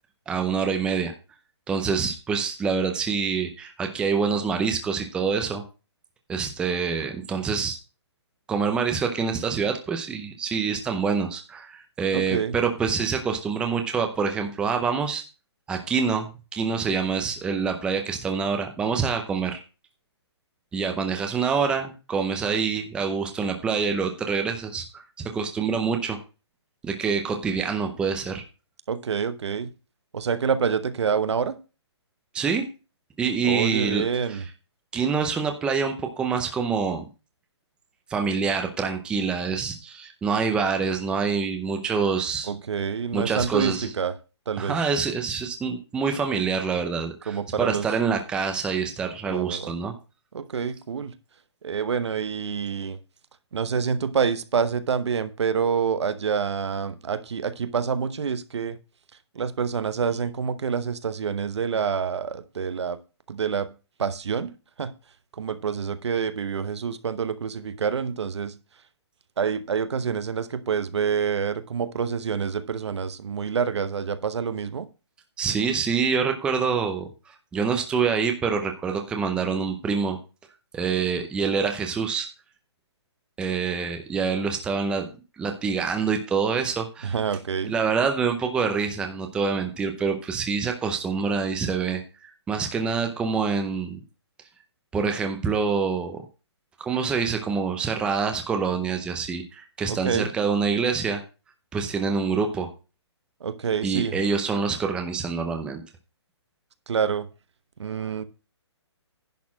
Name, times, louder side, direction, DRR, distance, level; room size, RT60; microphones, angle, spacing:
voice 1, 0.3-1.1 1.7-5.6 6.3-7.8 8.5-15.2 15.7-16.3 16.5-19.6 20.7-26.2 26.8-28.4 32.3-32.6 33.2-34.4 34.9-37.1 38.1-42.5 43.1-43.9 44.6-49.9 75.4-80.2 80.7-82.3 83.4-85.1 85.4-87.1 87.6-94.0 94.9-96.2 96.8-101.2 101.7-102.7 103.8-105.8, right 5 dB, 5° right, 5 dB, 0.6 m, -26 dB
voice 2, 12.1-12.6 28.9-29.7 30.1-31.6 33.4-34.5 42.5-44.1 44.5-44.8 47.3-47.9 49.3-49.7 50.3-51.1 51.6-53.0 53.5-58.8 59.3-63.0 63.3-63.7 64.0-64.5 64.8-64.9 65.4-68.5 69.4-74.9 87.0-87.7 99.9-100.3 103.4-104.2 106.9-107.3 107.8-108.2, right 6 dB, 70° right, 12 dB, 1.0 m, -27 dB
10.5 x 4.2 x 7.1 m, 0.33 s
hypercardioid pair, 160°, 15 cm